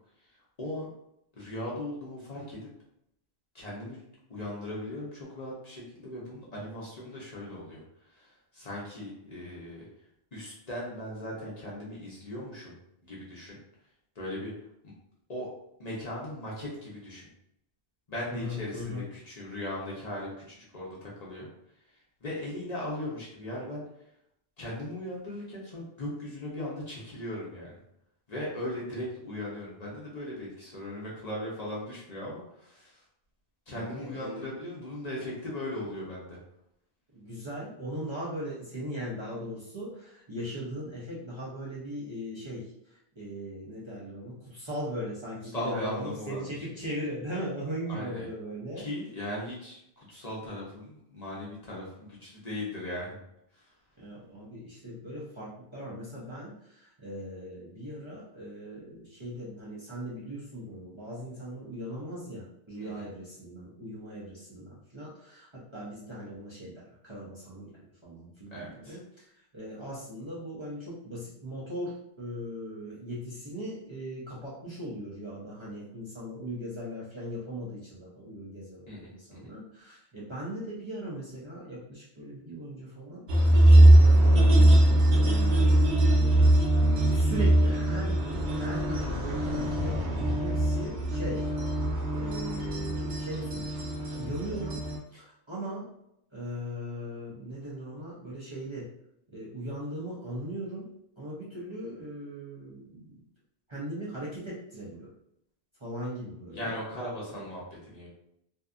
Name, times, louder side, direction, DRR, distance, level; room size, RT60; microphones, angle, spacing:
voice 1, 0.6-0.9 1.4-2.7 3.5-4.0 4.3-9.9 10.3-12.8 13.0-13.6 14.2-14.5 15.3-15.5 15.8-17.3 18.1-21.5 22.2-23.8 24.6-27.8 28.3-33.0 33.7-36.4 45.4-46.9 47.9-48.3 48.7-53.2 53.5-53.7 62.8-63.1 68.5-69.0 78.9-79.4 106.5-107.6 107.9-108.1, left 1 dB, 45° left, -5 dB, 0.8 m, -38 dB
voice 2, 18.3-19.0 33.7-34.4 37.1-42.7 43.2-48.9 54.0-65.5 65.7-67.7 68.0-69.2 69.5-86.6 87.1-91.5 92.1-94.8 95.1-95.9 96.3-98.9 99.3-103.0 103.7-105.1 105.8-106.8 107.3-107.4, equal, 35° right, -8 dB, 0.7 m, -39 dB
sound 1, 83.3-95.0, right 1 dB, 90° right, 0.9 m, -21 dB
2.7 x 2.3 x 2.4 m, 0.76 s
omnidirectional pair, 1.0 m